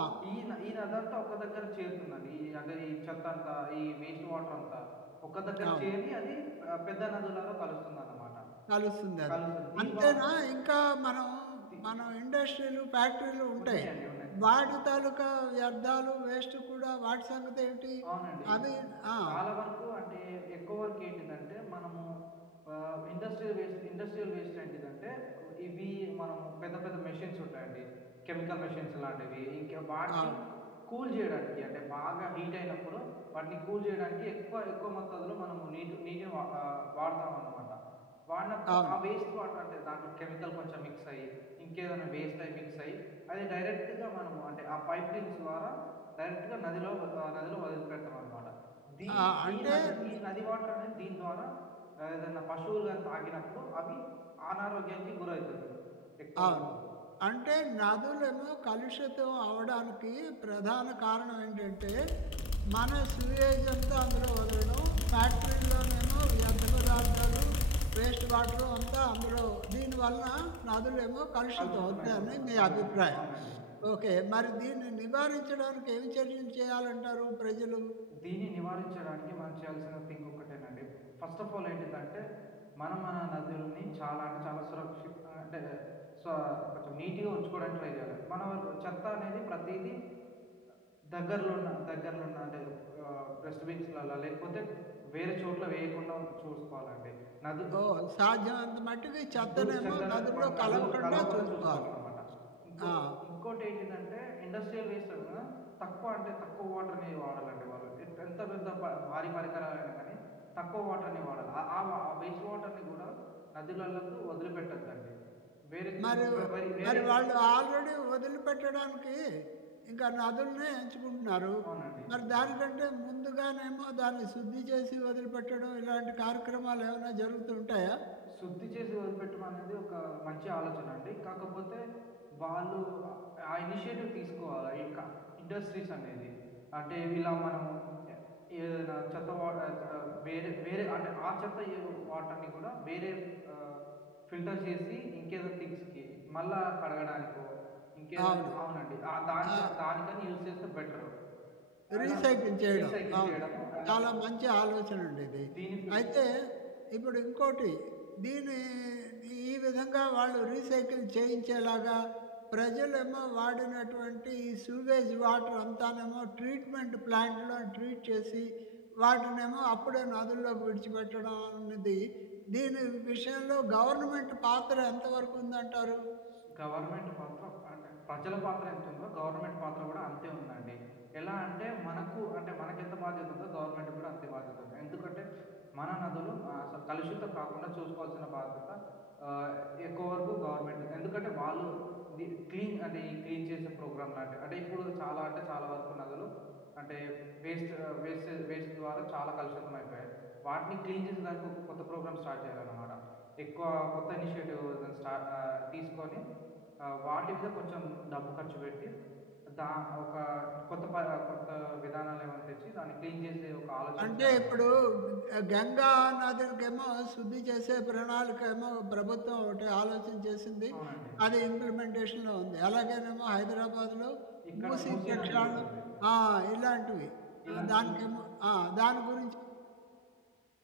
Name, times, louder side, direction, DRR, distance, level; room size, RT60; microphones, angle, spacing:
voice 1, 0.2-4.9 5.2-8.4 9.3-10.1 11.7-11.8 13.6-14.3 18.0-18.5 19.2-22.2 22.7-27.9 28.3-30.3 30.9-33.1 33.3-37.8 38.3-41.3 41.6-43.0 43.3-45.8 46.2-48.4 48.9-51.6 52.0-54.0 54.4-55.8 56.2-56.8 71.6-73.6 78.1-80.9 81.2-82.3 82.8-85.8 86.2-90.0 91.0-94.7 95.0-97.1 97.4-97.7 99.3-102.1 102.6-105.5 105.8-110.2 110.6-113.2 113.5-115.1 115.6-117.1 121.6-122.1 128.4-131.9 132.3-135.1 135.4-136.3 136.7-137.8 138.1-138.2 138.5-143.8 144.3-147.5 147.9-151.1 151.9-152.2 152.7-154.0 155.4-156.0 176.6-180.8 181.1-185.4 185.7-188.8 189.2-191.8 192.1-196.3 196.8-200.1 200.4-203.0 203.4-206.2 206.8-208.9 209.5-214.4 220.7-221.2 224.4-225.8 227.4-228.0, right 1 dB, ahead, -3 dB, 2.5 m, -40 dB
voice 2, 8.7-9.3 9.8-13.9 14.3-18.0 18.5-19.4 30.1-30.4 38.7-38.9 49.1-50.1 56.4-56.7 57.2-62.1 62.6-67.5 67.9-73.2 73.8-77.9 97.7-101.9 102.8-103.1 116.0-116.5 116.8-119.4 119.9-121.6 122.1-128.0 148.2-148.5 149.4-149.7 151.9-153.4 153.9-155.5 155.9-156.5 156.9-157.8 158.2-162.1 162.5-168.5 169.0-172.1 172.5-176.1 214.0-220.7 221.2-224.2 224.5-225.6 226.0-227.1 227.5-229.3, right 5 dB, 85° right, 11 dB, 0.6 m, -33 dB
sound 1, 61.8-71.0, left 1 dB, 80° left, 1.1 m, -32 dB
13.5 x 11.0 x 9.1 m, 2.5 s
head